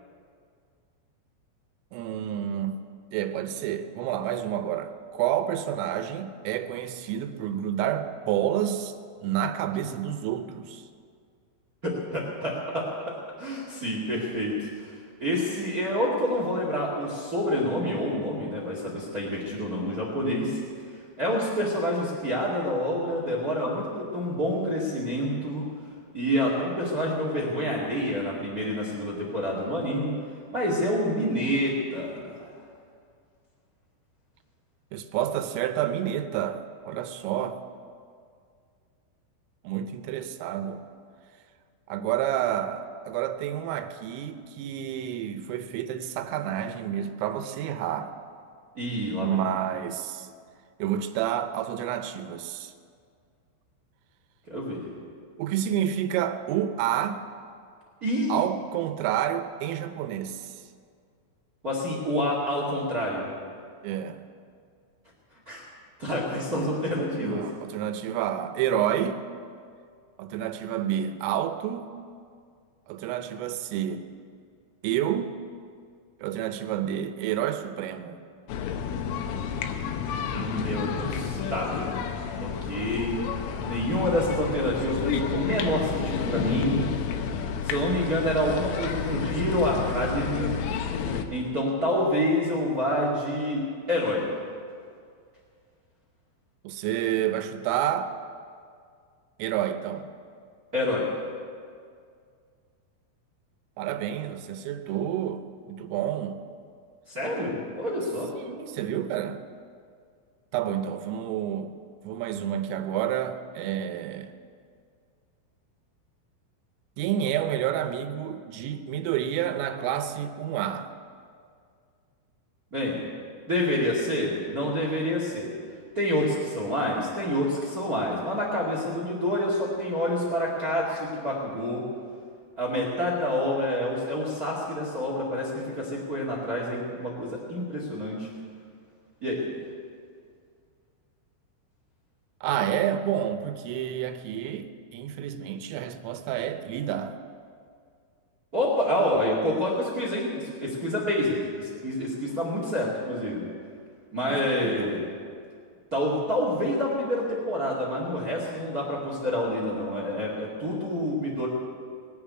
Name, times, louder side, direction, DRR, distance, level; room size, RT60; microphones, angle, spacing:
voice 1, 1.9-2.8 3.1-8.9 9.2-10.9 34.9-37.6 39.6-40.8 41.9-48.1 49.1-50.3 50.8-52.7 55.4-57.2 58.3-60.6 63.8-64.2 67.2-69.2 70.2-71.9 72.9-74.1 74.8-75.3 76.2-78.2 96.6-98.1 99.4-100.1 103.8-105.4 105.7-106.4 108.4-109.4 110.5-111.8 112.0-114.3 117.0-120.9 142.4-147.2 154.3-154.9, right 10 dB, 80° right, 9 dB, 3.3 m, -29 dB
voice 2, 11.8-14.9 15.2-20.6 20.9-25.6 26.1-30.1 30.5-32.5 48.7-49.4 54.5-54.9 58.0-58.4 61.6-63.3 65.4-65.6 66.0-67.4 80.3-81.9 82.4-83.2 83.6-86.8 87.6-90.6 91.3-94.4 100.7-101.1 107.1-108.3 122.7-123.1 123.5-125.5 125.9-131.8 132.6-138.3 139.2-139.6 148.5-153.4 154.1-155.1 155.9-161.5, left 1 dB, 55° right, -3 dB, 1.0 m, -28 dB
sound 1, 78.5-91.3, left 7 dB, 80° left, 3.4 m, -31 dB
21.0 x 7.1 x 9.6 m, 2.2 s
omnidirectional pair, 6.0 m